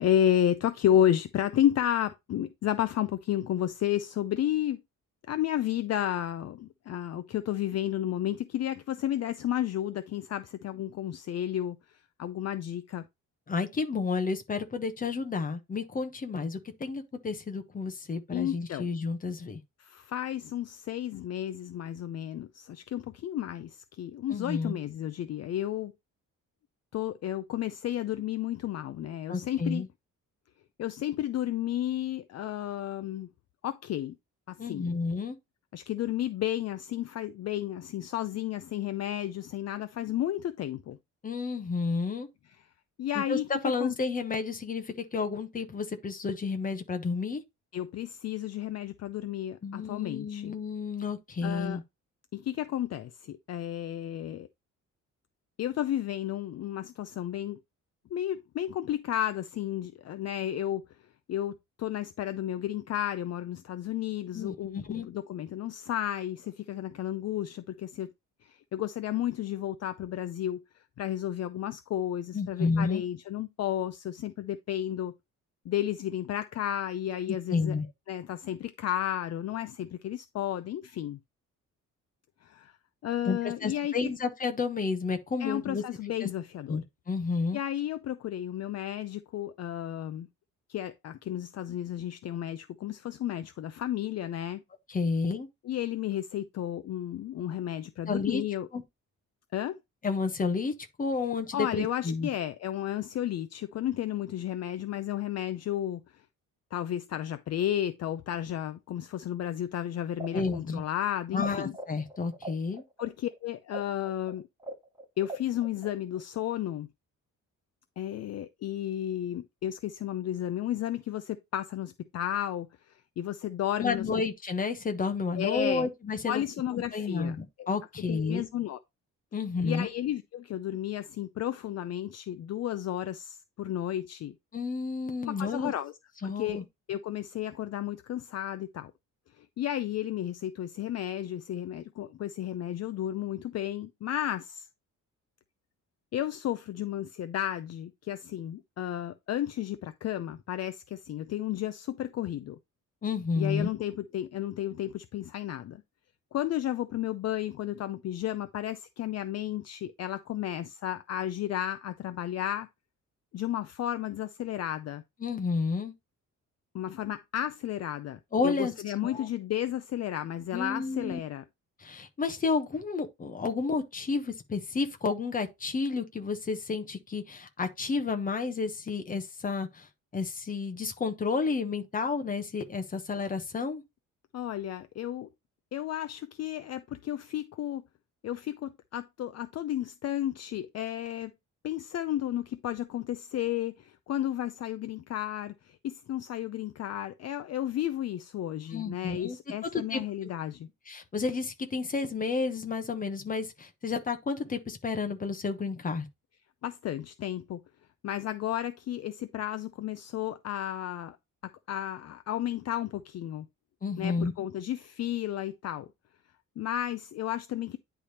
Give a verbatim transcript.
Eh, tô aqui hoje para tentar me desabafar um pouquinho com você sobre a minha vida, a o que eu tô vivendo no momento e queria que você me desse uma ajuda, quem sabe você tem algum conselho, alguma dica. Ai, que bom, olha, eu espero poder te ajudar. Me conte mais, o que tem acontecido com você para a gente Então, ir juntas ver? faz uns seis meses mais ou menos, acho que um pouquinho mais que uns oito Uhum, meses eu diria, eu tô eu comecei a dormir muito mal, né, eu ok. sempre eu sempre dormi, hã, ok, assim. Uhum, Acho que dormir bem, assim, faz bem, assim, sozinha, sem remédio, sem nada, faz muito tempo. uhum. E Então aí, você o está que que falando acon sem remédio, significa que algum tempo você precisou de remédio para dormir? eu preciso de remédio para dormir atualmente. Hum, ok. E o que que acontece? Eh, eu tô vivendo um uma situação bem meio bem complicada, assim, de né, eu eu tô na espera do meu green card, eu moro nos Estados Unidos, o o Uhum, o documento não sai, você fica naquela angústia, porque, assim, eu eu gostaria muito de voltar para o Brasil para resolver algumas coisas, para ver uhum, parente, eu não posso, eu sempre dependo deles virem para cá, e aí às vezes, eh, entendo. né, tá sempre caro, não é sempre que eles podem, enfim. É um Hã, e processo aí bem que desafiador mesmo, é é comum um que você processo fique bem desafiador. assim. E Uhum, aí eu procurei o meu médico, hã, que é aqui nos Estados Unidos a gente tem um médico como se fosse um médico da família, né, ok. e ele me receitou um um remédio para dormir, eu Ansiolítico? hã? É um ansiolítico ou um Olha, eu acho que antidepressivo? é, é um ansiolítico, eu não entendo muito de remédio, mas é um remédio, talvez tarja preta ou tarja como se fosse no Brasil, tarja vermelha Entendi. controlado, Ah, enfim. certo, ok. Porque, hã, eu fiz um exame do sono, eh, e eu esqueci o nome do exame, um exame que você passa no hospital e você dorme Uma no hospi noite, né, e você dorme uma é, noite, mas você não fica polissonografia, acompanhada. aqui tem o Ok. mesmo nome. E Uhum. aí ele viu que eu dormia, assim, profundamente duas horas por noite, uma Hum, coisa olha horrorosa, só. porque eu comecei a acordar muito cansada e tal. E aí ele me receitou esse remédio, esse remédio com com esse remédio eu durmo muito bem, mas eu sofro de uma ansiedade que, assim, hã, antes de ir pra cama, parece que, assim, eu tenho um dia super corrido, e aí eu Uhum. não tempo tem eu não tenho tempo de pensar em nada. Quando eu já vou para o meu banho, quando eu tomo pijama, parece que a minha mente, ela começa a girar, a trabalhar de uma forma desacelerada, Uhum. uma forma acelerada. Eu Olha gostaria muito só. de desacelerar, mas ela Hum. acelera. Mas tem algum mo algum motivo específico, algum gatilho que você sente que ativa mais esse essa esse descontrole mental, né, esse essa aceleração? Olha, eu eu acho que é porque eu fico eu fico a to a todo instante, eh, pensando no que pode acontecer, quando vai sair o green card, e se não sair o green card, eu eu vivo isso hoje, né, Uhum. isso, E essa é quanto a minha tempo realidade. você disse que tem seis meses mais ou menos, mas você já está há quanto tempo esperando pelo seu green card? Bastante tempo, mas agora que esse prazo começou a a a aumentar um pouquinho, né, por Uhum. conta de fila e tal. Mas eu acho também que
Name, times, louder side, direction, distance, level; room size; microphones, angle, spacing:
voice 1, 0.0-4.8 5.3-11.8 12.2-13.1 18.3-18.9 19.8-25.9 26.9-29.8 30.8-33.3 33.6-34.2 34.5-34.9 35.7-41.0 43.0-43.5 43.8-43.9 47.7-50.5 51.4-51.8 52.3-54.5 55.6-57.6 58.1-60.8 61.3-68.1 68.4-70.6 71.0-75.1 75.7-77.8 78.1-81.2 82.4-82.7 83.0-84.1 85.4-86.8 87.5-90.3 90.7-94.6 95.6-98.7 99.5-99.8 101.5-106.2 106.7-111.7 113.0-114.5 115.2-116.9 118.0-124.0 125.4-125.9 126.3-127.7 128.1-128.8 129.6-134.3 135.3-135.9 136.2-136.6 136.9-138.9 139.4-144.7 146.1-152.6 153.4-155.8 156.3-162.7 163.3-165.0 166.7-171.4 184.3-185.3 185.7-187.8 188.2-191.3 191.6-200.7 206.6-207.6 208.0-211.2 211.4-213.5 214.0-215.9 216.6-217.8, left 11 dB, 50° left, 0.5 m, -32 dB
voice 2, 13.5-19.6 24.3-24.8 29.3-29.9 34.6-35.4 41.2-42.3 43.1-47.4 49.6-51.8 64.3-65.1 72.3-73.0 77.5-77.9 83.3-85.8 86.2-86.3 86.7-87.6 94.9-95.5 98.1-98.4 98.7-98.8 100.0-102.3 110.3-110.8 111.3-112.8 123.8-126.4 126.9-128.5 129.3-129.9 134.5-135.7 136.2-136.6 153.0-153.7 165.2-165.9 168.3-168.7 169.0-169.3 170.5-171.2 171.8-179.9 180.1-183.8 198.7-199.4 199.7-200.0 200.9-206.1 213.8-214.3, left 4 dB, 25° left, 1.1 m, -31 dB
sound 1, 110.1-111.5 111.7-116.2, right 1 dB, 10° right, 1.9 m, -41 dB
10.0 x 3.4 x 4.2 m
cardioid pair, 170°, 32 cm